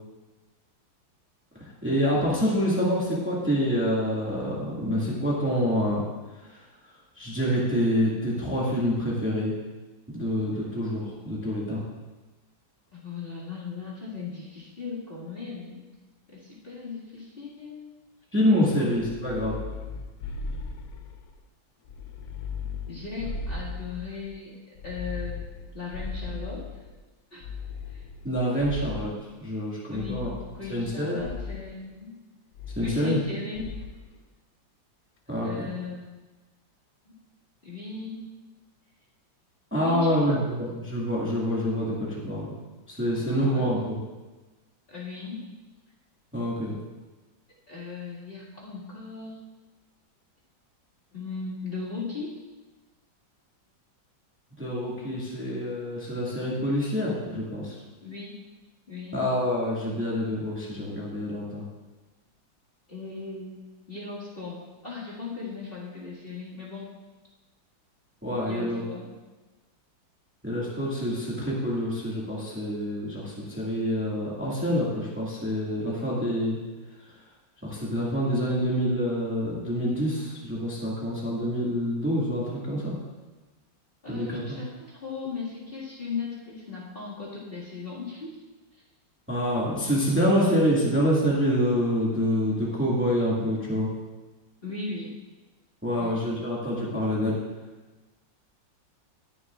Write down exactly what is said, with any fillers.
Et à part ça, je voulais savoir c'est quoi tes, euh, ben, c'est quoi ton, euh, je dirais tes, tes trois films préférés de, de toujours, de tous les temps. Oh là là, là, ça c'est difficile quand même. C'est super difficile. Film ou série, c'est pas grave. J'ai adoré euh, La Reine Charlotte. La Reine Charlotte, je, je connais Oui, pas. C'est une Queen série? Charlotte, c'est... C'est une Oui, c'est une série? série. Ah, ok. Euh, oui, oui, Ah ouais, ouais, ouais, je vois, je vois, je vois de quoi tu parles. C'est c'est nouveau un peu. euh, oui. Ah, ok. Euh, Il y a quoi encore? Hmm, de Rocky? The Rookie, c'est euh, c'est la série policière, je pense. Oui, oui. Ah ouais, j'ai bien aimé aussi, j'ai regardé il y a longtemps. Et Yellowstone. Ah, je pense que je n'ai choisi que des séries, mais bon, Ouais, Yellow- Yellowstone. Yellowstone, c'est c'est très connu aussi, je pense. C'est genre, c'est une série euh, ancienne, un peu, je pense. C'est la fin des. Genre, c'était la fin des années deux mille, euh, deux mille dix, je pense que ça a commencé en deux mille douze ou un truc comme ça. Euh, je ne sais deux mille quatorze. pas trop, mais ce qui est sur Netflix n'a pas encore toutes les saisons. Ah, c'est c'est bien la série, c'est bien la série de, de, de cow-boy un peu, tu vois. Oui, oui, Ouais, ouais, oui. j'ai j'ai entendu parler d'elle.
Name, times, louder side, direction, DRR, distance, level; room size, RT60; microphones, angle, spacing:
voice 1, 1.8-6.0 6.5-6.7 7.2-9.5 10.1-11.8 18.3-19.6 28.2-29.1 29.4-30.3 30.7-31.2 32.8-33.2 35.3-35.7 39.7-42.5 42.9-44.0 46.3-46.8 54.6-57.8 59.1-61.6 68.2-68.8 70.4-76.6 77.6-83.0 84.1-84.6 89.3-93.9 95.8-97.4, equal, 5° right, -6 dB, 1.8 m, -26 dB
voice 2, 12.9-15.8 16.3-17.9 18.7-18.9 22.9-25.4 25.7-26.7 27.3-27.6 27.9-28.0 29.9-32.1 32.8-33.8 35.4-36.2 37.0-37.2 37.6-38.2 39.8-40.5 43.1-43.7 44.9-45.4 47.7-49.3 51.1-52.3 58.0-58.4 58.9-59.2 62.9-63.6 63.9-66.9 68.4-69.1 84.0-88.4 94.6-95.2 96.0-96.2, left 4 dB, 30° left, -7 dB, 2.2 m, -37 dB
sound 1, 18.9-21.4 21.8-24.3 24.8-26.9 27.4-29.3 29.9-30.9 31.2-31.7 32.5-33.3 33.6-34.0, left 4 dB, 65° left, 1.0 m, -37 dB
19.5 x 7.0 x 2.5 m, 1.2 s
omnidirectional pair, 2.1 m